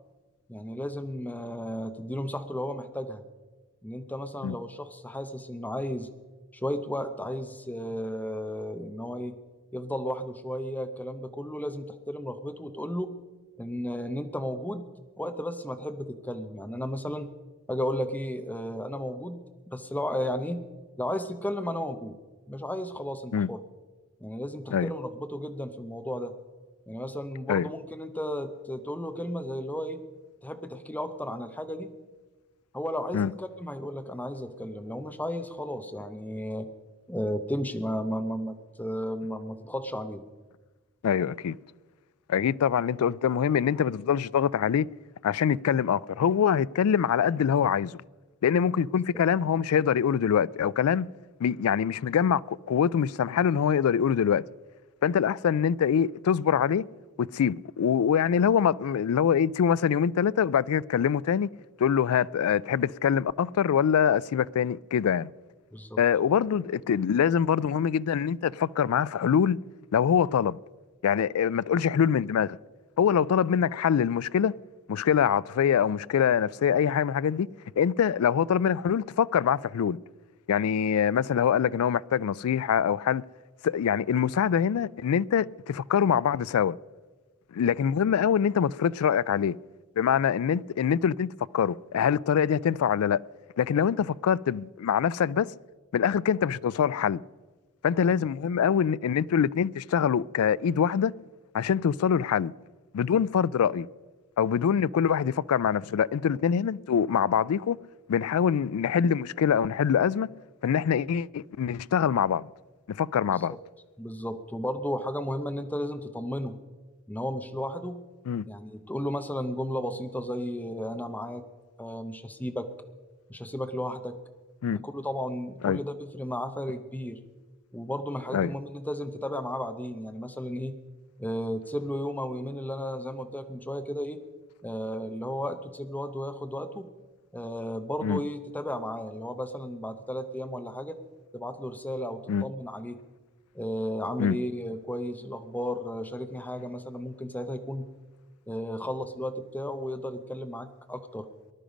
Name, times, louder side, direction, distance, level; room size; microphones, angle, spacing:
voice 1, 0.5-3.2 3.8-6.1 6.5-9.4 9.7-13.1 13.6-14.8 15.2-17.3 17.7-19.4 19.7-20.6 21.0-22.2 22.5-23.6 24.2-26.3 26.9-30.0 30.4-31.9 32.7-36.7 37.1-40.2 65.7-66.0 113.3-113.4 114.0-116.6 117.1-118.0 118.5-121.4 121.8-122.7 123.3-124.2 124.7-127.2 127.7-130.8 131.2-134.2 134.6-136.9 137.3-140.9 141.3-143.0 143.5-147.9 148.5-151.3, equal, 5° left, 0.7 m, -34 dB
voice 2, 41.0-41.6 42.3-44.9 45.2-47.9 48.4-51.1 51.4-54.4 55.0-56.8 57.2-61.5 61.8-65.3 66.0-69.6 69.9-70.6 71.0-72.6 73.0-74.5 74.9-77.5 77.8-80.0 80.5-83.2 83.6-86.8 87.5-89.6 90.0-93.2 93.6-95.5 95.9-97.2 97.8-101.1 101.5-102.5 102.9-103.9 104.4-107.8 108.1-110.3 110.6-112.5 112.9-113.5 118.3-118.5 124.6-124.8 125.6-125.8 128.3-128.5 138.0-138.2 142.3-142.4 144.2-144.4, left 8 dB, 80° left, 0.3 m, -24 dB
19.0 x 11.5 x 5.1 m
head